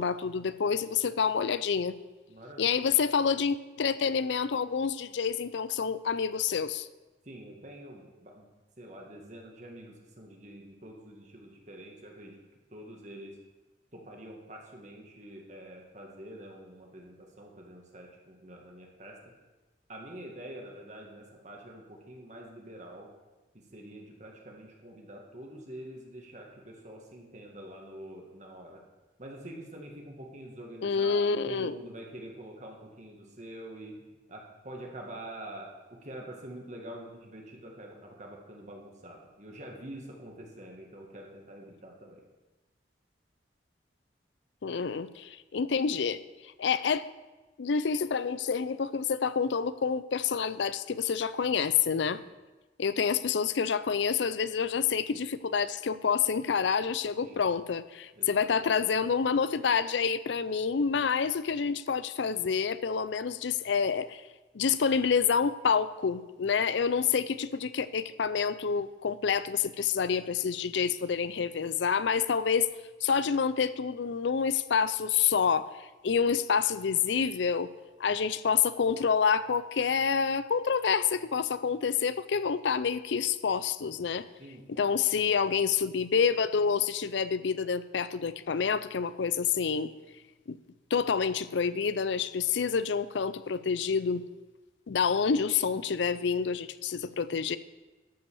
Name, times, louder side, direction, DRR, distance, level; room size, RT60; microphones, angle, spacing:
voice 1, 0.0-1.9 2.6-6.9 30.8-31.7 44.6-46.2 46.6-47.1 47.6-52.2 52.8-64.2 64.5-72.7 73.0-77.7 78.0-84.3 84.8-89.9 90.5-90.6 90.9-94.2 94.9-97.6, left 6 dB, 75° left, 16 dB, 0.5 m, -28 dB
voice 2, 2.3-2.9 7.2-8.5 8.8-12.4 12.7-13.4 13.9-19.2 19.9-23.1 23.5-28.8 29.2-42.2 52.2-52.3 57.2-57.5 58.2-58.5 67.1-67.2 84.4-85.3, right 1 dB, 40° right, 0 dB, 1.9 m, -46 dB
12.0 x 5.4 x 7.1 m, 1.2 s
head